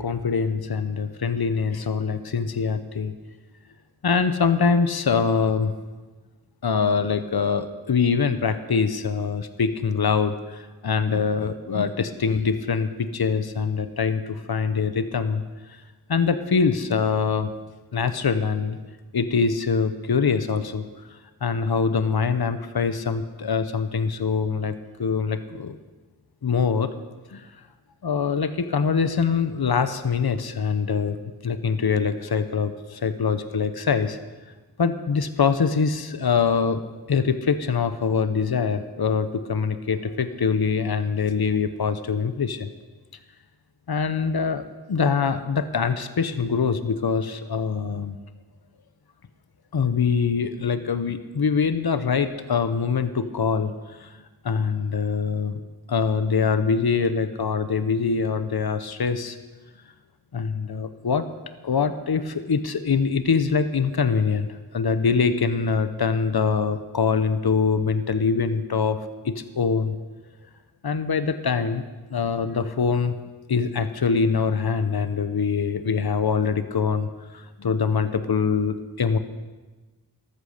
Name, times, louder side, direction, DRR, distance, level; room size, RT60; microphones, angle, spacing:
voice 1, 0.0-3.1 4.0-5.7 6.6-15.4 15.7-15.8 16.1-17.5 17.9-18.8 19.1-20.8 21.1-25.8 26.4-26.9 27.3-27.4 28.0-31.2 31.4-34.2 34.8-36.8 37.1-42.7 43.9-48.2 49.7-54.2 54.4-55.6 55.9-59.4 60.3-61.3 61.6-69.0 69.2-70.0 70.8-71.8 72.1-73.2 73.5-79.2, left 5 dB, 70° left, 11 dB, 0.9 m, -24 dB
14.0 x 13.5 x 6.6 m, 1.3 s
wide cardioid pair, 60°, 39 cm